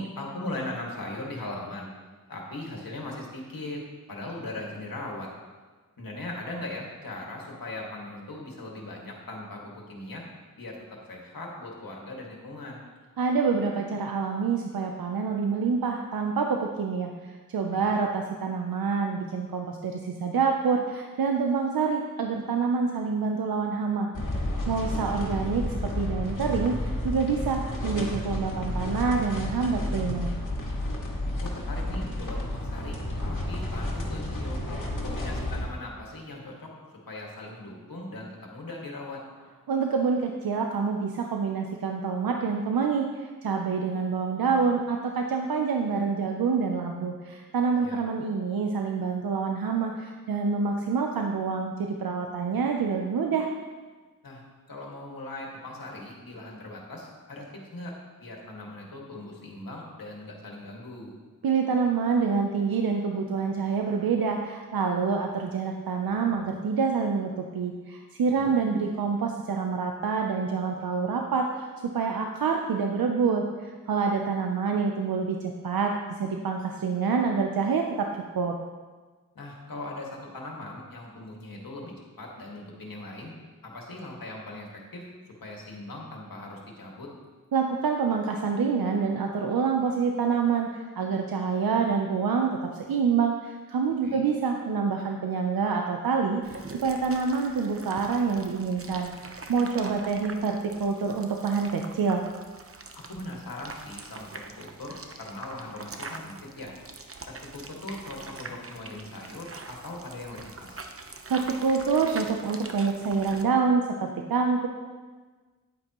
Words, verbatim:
Aku mulai nanam sayur di halaman, tapi hasilnya masih sedikit, padahal udah rajin dirawat. Sebenarnya ada nggak ya cara supaya panen itu bisa lebih banyak tanpa pupuk kimia, biar tetap sehat buat keluarga dan lingkungan? Ada beberapa cara alami supaya panen lebih melimpah tanpa pupuk kimia. Coba Mm-mm. rotasi tanaman, bikin kompos dari sisa dapur, dan tumpang sari agar tanaman saling bantu lawan hama. Mulsa organik seperti daun kering juga bisa menjadi pelembapan tanah dan menghambat drainase. Aku tertarik nih coba tumpang sari, tapi tanahku kecil. Kombinasi tanaman apa sih yang cocok supaya saling mendukung dan tetap mudah dirawat? Untuk kebun kecil, kamu bisa kombinasikan tomat dengan kemangi, cabai dengan bawang daun, atau kacang panjang bareng jagung dan labu. Ya. Tanaman-tanaman ini saling bantu lawan hama dan memaksimalkan ruang, jadi perawatannya juga lebih mudah. Nah, kalau mau mulai tumpang sari di lahan terbatas, ada tips nggak biar tanaman itu tumbuh seimbang dan nggak saling ganggu? Pilih tanaman dengan tinggi dan kebutuhan cahaya berbeda, lalu atur jarak tanam agar tidak saling menutupi. Siram dan beri kompos secara merata dan jangan terlalu rapat supaya akar tidak berebut. Kalau ada tanaman yang tumbuh lebih cepat, bisa dipangkas ringan agar cahaya tetap cukup. Nah, kalau ada satu tanaman yang tumbuhnya itu lebih cepat dan nutupin yang lain, apa sih langkah yang paling efektif supaya seimbang tanpa harus dicabut? Lakukan pemangkasan ringan dan atur ulang posisi tanaman agar cahaya dan ruang tetap seimbang. Kamu juga Oke. bisa menambahkan penyangga atau tali supaya tanaman tumbuh ke arah yang diinginkan. Mau coba teknik vertikultur untuk lahan kecil? Aku penasaran sih sama vertikultur karena lahan rumahku kan sempit ya. Vertikultur tuh cocok untuk semua jenis sayur atau ada yang lebih khas? Vertikultur cocok untuk banyak sayuran daun seperti kangkung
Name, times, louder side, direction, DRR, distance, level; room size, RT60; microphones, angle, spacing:
voice 1, 0.0-1.9 2.3-5.3 6.0-10.2 10.6-12.8 17.7-18.0 31.4-34.6 35.0-36.7 37.1-39.2 47.8-48.0 54.2-61.2 68.3-68.5 79.4-83.3 83.6-87.1 94.0-94.2 102.9-106.7 107.3-110.8, left 2 dB, 75° left, -1 dB, 2.0 m, -39 dB
voice 2, 13.2-24.1 24.7-30.3 39.7-43.1 43.4-53.5 61.4-71.7 71.9-78.1 78.3-78.5 87.5-102.2 111.3-114.7, right 5 dB, 90° right, 2 dB, 0.7 m, -27 dB
sound 1, 24.1-35.6, left 1 dB, 60° left, 2.2 m, -31 dB
sound 2, 96.4-113.4, right 3 dB, 40° right, 0.8 m, -43 dB
10.5 x 8.8 x 3.0 m, 1.4 s
cardioid pair, 55°, 34 cm